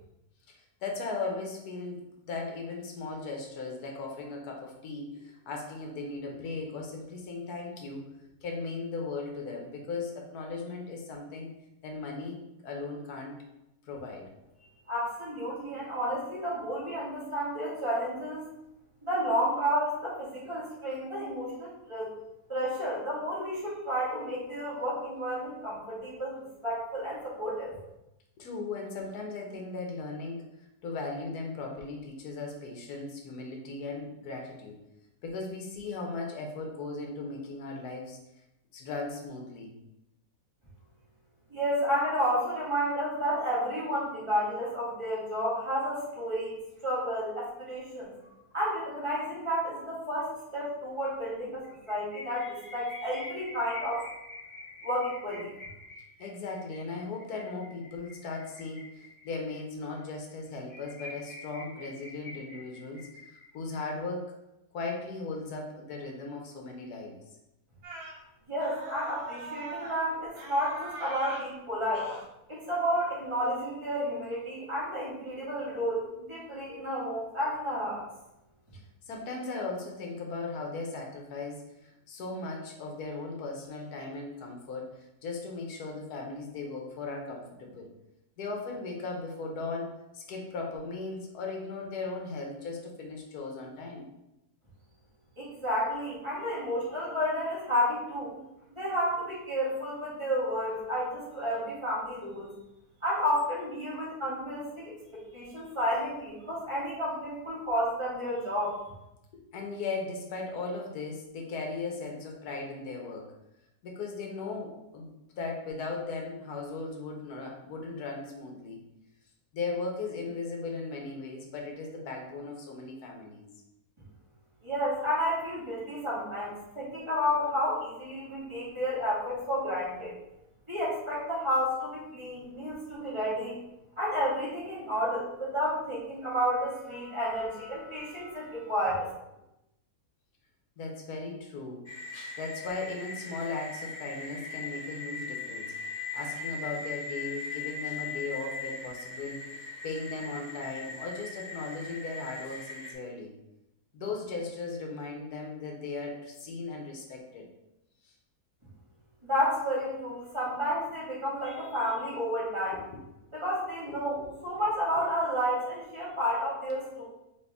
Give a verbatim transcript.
That's why I always feel that even small gestures like offering a cup of tea, asking if they need a break, or simply saying thank you can mean the world to them because acknowledgement is something that money alone can't provide. Absolutely, and honestly, the more we understand their challenges, the long hours, the physical strain, the emotional pre- pressure, the more we should try to make their work environment comfortable, respectful, and supportive. True, and sometimes I think that learning to value them properly teaches us patience, humility, and gratitude because we see how much effort goes into making our lives run smoothly. Yes, and it also reminds us that everyone, regardless of their job, has a story, struggle, aspirations, and recognizing that is the first step toward building a society that respects every kind of work equally. Exactly, and I hope that more people start seeing their maids not just as helpers but as strong, resilient individuals whose hard work quietly holds up the rhythm of so many lives. Yes, and appreciating them is not just about being polite, it's about acknowledging their humanity and the incredible role they play in our homes and in our hearts. Sometimes I also think about how they sacrifice so much of their own personal time and comfort just to make sure the families they work for are comfortable. They often wake up before dawn, skip proper meals, or ignore their own health just to finish chores on time. Exactly, and the emotional burden is heavy too. They have to be careful with their words, adjust to every family rules, and often deal with unrealistic expectations silently because any complaint could cost them their job. And yet, despite all of this, they carry a sense of pride in their work because they know that without them, households would not, wouldn't run smoothly. Their work is invisible in many ways, but it is the backbone of so many families. Yes, and I feel guilty sometimes thinking about how easily we take their efforts for granted. We expect the house to be clean, meals to be ready, and everything in order without thinking about the sweet energy and patience it requires. That's very true. That's why even small acts of kindness can make a huge difference. Asking about their day, giving them a day off when possible, paying them on time, or just acknowledging their hard work sincerely. Those gestures remind them that they are seen and respected. That's very true. Sometimes they become like a family over time because they know so much about our lives and share part of theirs too.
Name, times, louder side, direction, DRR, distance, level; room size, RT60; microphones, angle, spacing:
voice 1, 0.5-11.5 11.8-13.4 13.8-14.3 28.4-30.5 30.8-34.8 35.2-38.2 38.7-39.7 56.2-64.3 64.7-67.1 78.7-81.6 82.1-87.9 88.4-94.1 109.3-113.3 113.8-118.8 119.5-123.5 140.8-141.9 142.4-145.7 146.1-149.4 149.8-153.3 153.9-157.5 158.0-158.1 162.7-162.8 163.9-164.3, left 3 dB, 80° left, 1 dB, 1.3 m, -37 dB
voice 2, 14.9-18.4 19.0-22.1 22.5-26.3 26.6-27.7 41.5-46.5 46.8-48.3 48.5-51.6 51.9-54.0 54.8-55.5 68.5-72.1 72.5-78.0 95.4-98.3 98.7-102.5 103.0-108.8 124.6-130.1 130.7-133.6 134.0-139.1 159.2-162.8 163.3-167.0, equal, 20° right, -8 dB, 1.4 m, -31 dB
sound 1, 51.6-59.6 59.9-60.0 60.3-60.4 60.7-63.8, left 2 dB, 15° left, 1.0 m, -46 dB
sound 2, 67.8-68.2 68.6-70.0 70.3-71.5 71.9-72.2, right 3 dB, 75° right, 1.5 m, -41 dB
sound 3, 141.9-152.9, left 4 dB, 45° left, 0.5 m, -39 dB
4.2 x 3.0 x 3.4 m, 0.89 s
omnidirectional pair, 1.7 m